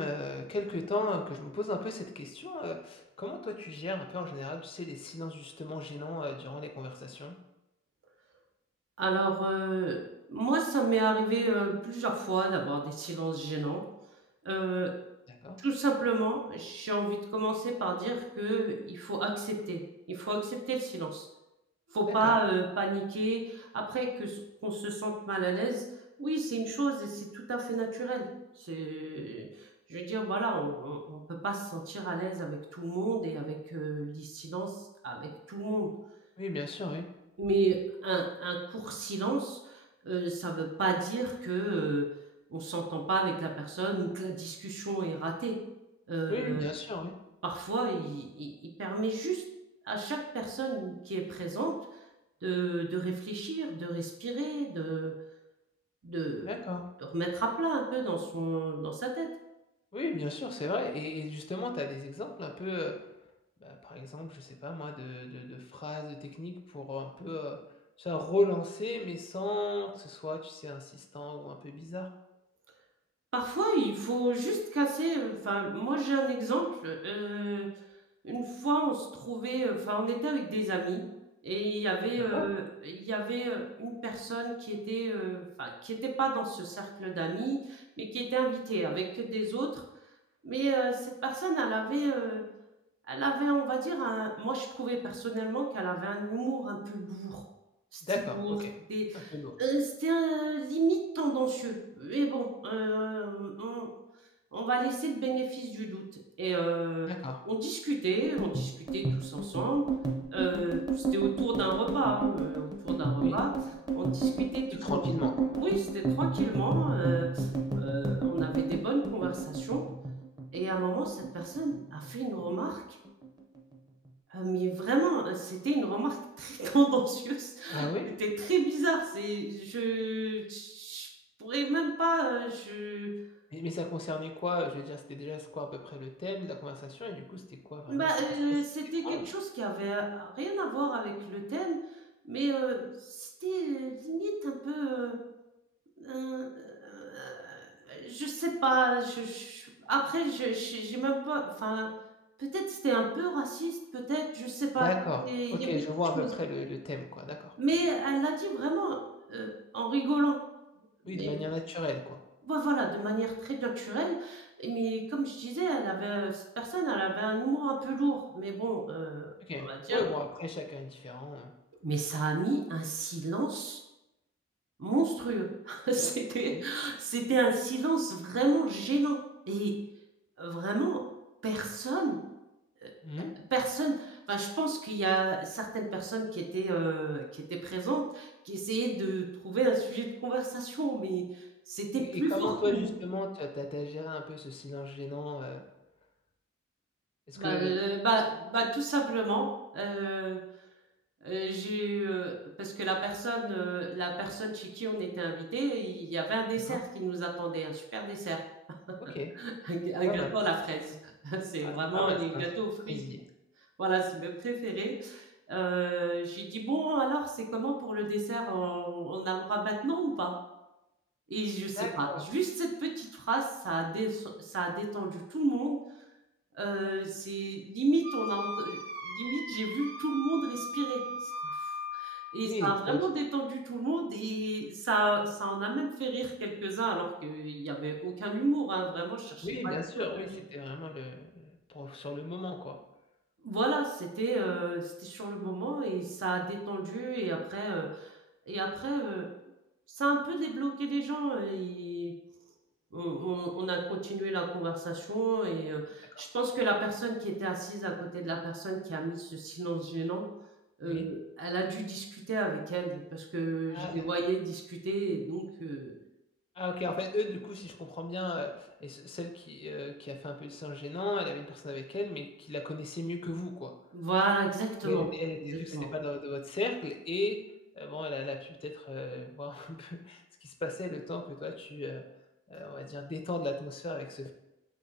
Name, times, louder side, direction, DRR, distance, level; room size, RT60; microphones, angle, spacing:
voice 1, 0.0-7.4 15.3-15.6 22.1-22.4 36.4-37.1 46.3-47.1 56.4-56.9 59.9-63.0 63.6-67.6 68.0-72.1 82.2-82.5 98.0-98.7 99.1-99.6 107.1-107.4 113.2-113.4 114.8-115.5 127.7-128.1 133.5-138.1 139.0-139.3 154.8-155.2 155.5-157.5 161.0-162.2 169.4-171.5 176.5-176.6 183.0-183.3 192.0-195.6 197.3-197.8 206.5-206.8 209.0-209.3 210.1-210.4 211.6-212.4 212.9-213.2 221.7-222.3 232.4-233.0 239.4-242.8 256.2-256.3 260.8-261.1 263.7-264.1 266.6-273.7 274.8-277.4 277.7-282.0 282.5-284.3, left 2 dB, 30° left, 5 dB, 0.4 m, -36 dB
voice 2, 9.0-10.0 10.3-13.8 14.4-14.9 15.6-19.8 20.1-21.3 21.9-25.8 26.2-28.3 28.6-35.9 37.4-42.1 42.5-45.6 46.1-46.7 47.4-48.5 48.8-49.4 49.9-51.8 52.4-55.1 56.0-56.5 57.0-59.3 73.3-77.7 78.2-81.0 81.4-89.8 90.4-92.4 93.1-97.4 97.9-98.0 98.3-98.6 98.9-103.9 104.5-106.0 106.4-107.1 107.5-109.8 110.3-113.5 113.9-115.0 115.5-119.8 120.5-122.8 124.3-127.9 128.2-131.1 131.4-133.1 137.9-141.9 142.2-145.2 146.0-151.9 152.4-154.9 155.2-155.8 156.2-156.3 157.6-159.0 159.3-160.4 161.0-161.4 162.4-170.0 171.8-173.8 174.8-179.8 180.4-181.1 181.4-182.2 182.8-182.9 183.2-183.3 183.5-192.9 197.3-200.4 201.2-208.4 209.3-210.9 211.2-213.0 213.8-220.4 221.3-225.8 226.5-228.8 229.0-231.0 231.4-240.4 243.4-248.2 248.5-249.3 249.9-252.1 252.9-260.2 260.8-265.9 273.9-275.1 275.4-275.9, right 3 dB, 85° right, 2 dB, 0.5 m, -32 dB
sound 1, 108.2-120.8 121.0-122.1 122.4-122.7 123.0-123.7, right 3 dB, 20° right, 0.5 m, -32 dB
Wind instrument woodwind instrument, 228.0-232.4, equal, 50° right, 0.8 m, -38 dB
5.9 x 2.9 x 2.6 m, 0.93 s
head